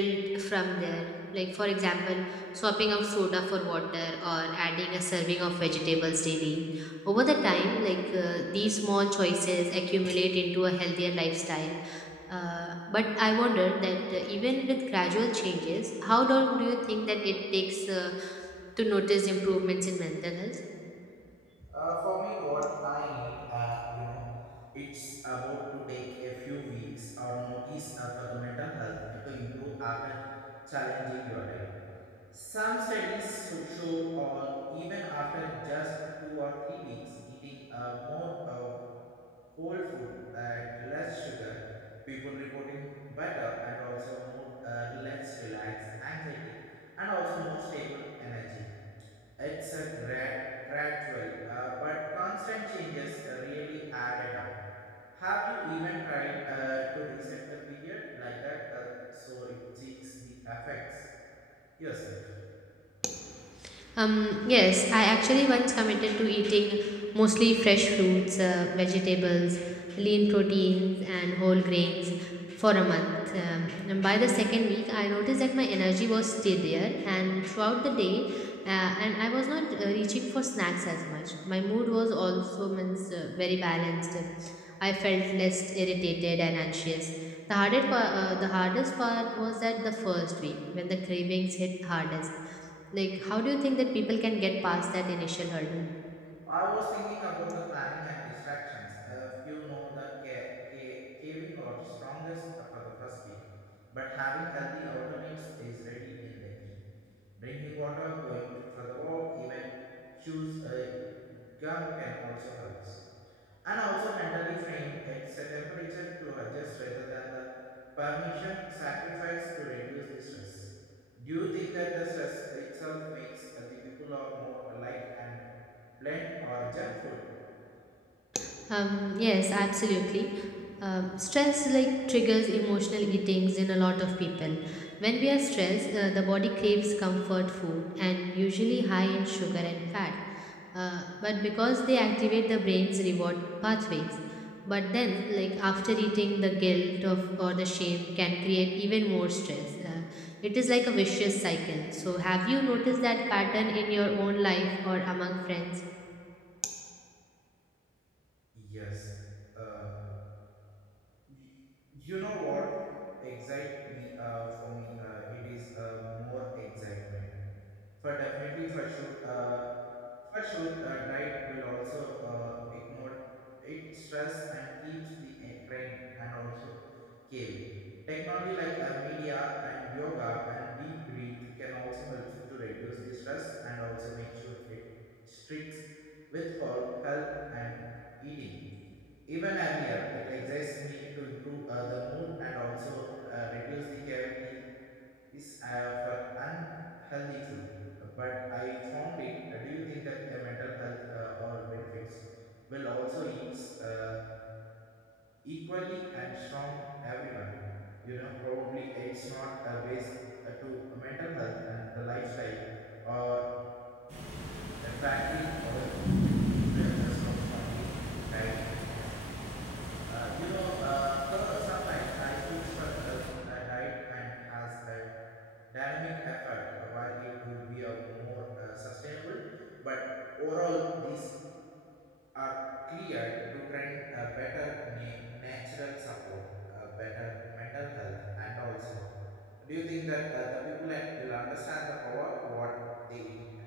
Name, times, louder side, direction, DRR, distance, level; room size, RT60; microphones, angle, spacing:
voice 1, 0.0-18.4 18.8-20.6 63.2-87.1 87.5-92.6 92.9-95.9 128.3-130.5 130.8-144.1 144.7-155.7, equal, ahead, 1 dB, 0.4 m, -28 dB
voice 2, 21.7-24.3 24.7-30.2 30.7-31.7 32.3-38.8 39.6-41.7 42.1-46.5 47.0-48.6 49.4-54.5 55.1-61.0 61.8-62.3 96.5-103.2 103.9-106.7 107.4-109.7 110.2-110.9 111.3-112.9 113.6-117.4 118.0-120.7 121.2-125.5 126.0-127.2 152.7-153.0 153.2-153.6 158.5-159.1 159.5-160.2 161.3-161.5 161.9-162.8 163.2-167.3 168.0-169.7 170.3-173.2 173.6-176.7 177.3-177.7 178.1-184.8 185.3-185.8 186.3-187.8 188.2-188.6 189.3-194.6 195.3-196.7 197.0-197.7 198.0-202.2 202.7-204.2 205.4-207.6 208.0-210.1 210.4-212.6 213.0-213.5 214.8-216.0 216.5-217.9 218.3-219.1 220.0-225.1 225.7-229.4 229.8-230.1 230.4-231.3 232.3-239.1 239.6-243.6, right 1 dB, 75° right, -5 dB, 0.7 m, -37 dB
sound 1, 214.1-223.3, equal, 35° right, 1.2 m, -35 dB
8.3 x 5.6 x 3.0 m, 2.7 s
head